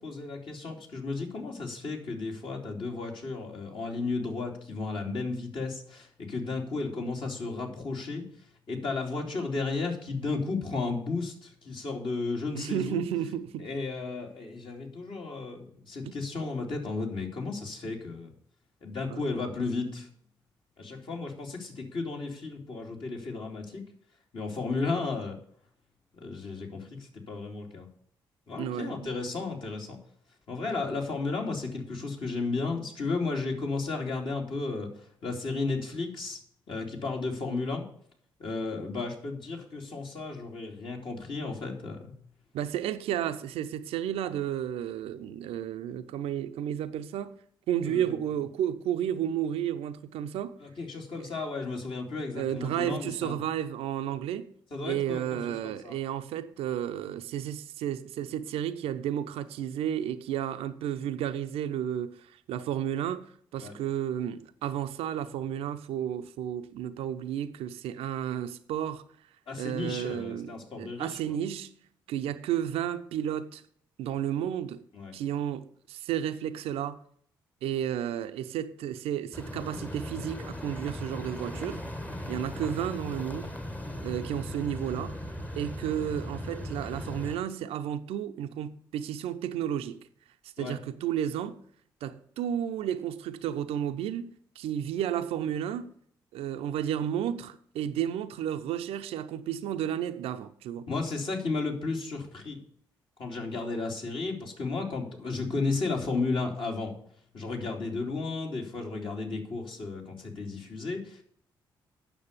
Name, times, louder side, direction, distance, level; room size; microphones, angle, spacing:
voice 1, 0.0-8.2 8.7-13.0 13.6-18.3 18.8-20.1 20.8-23.8 24.3-25.4 26.1-27.9 28.5-30.0 30.5-36.4 36.7-37.8 38.4-42.0 47.8-48.2 50.6-53.4 54.7-55.9 63.6-63.7 69.5-71.2 74.9-75.1 82.2-82.3 90.6-90.8 100.9-102.6 103.2-106.9 107.3-111.2, left 3 dB, 50° left, 2.9 m, -33 dB
voice 2, 12.5-13.7 16.0-16.1 19.1-19.2 28.6-29.1 42.5-47.3 47.7-50.6 51.2-51.3 52.4-54.5 54.8-69.0 69.5-71.7 72.1-73.6 74.0-74.9 75.1-77.0 77.6-81.8 82.3-83.5 84.0-85.2 85.6-90.1 90.4-91.6 92.0-95.9 96.3-100.9, right 10 dB, 65° right, 0.6 m, -32 dB
sound 1, 79.3-87.4, left 1 dB, 15° left, 1.3 m, -38 dB
9.1 x 6.7 x 6.7 m
figure-of-eight pair, 40°, 11 cm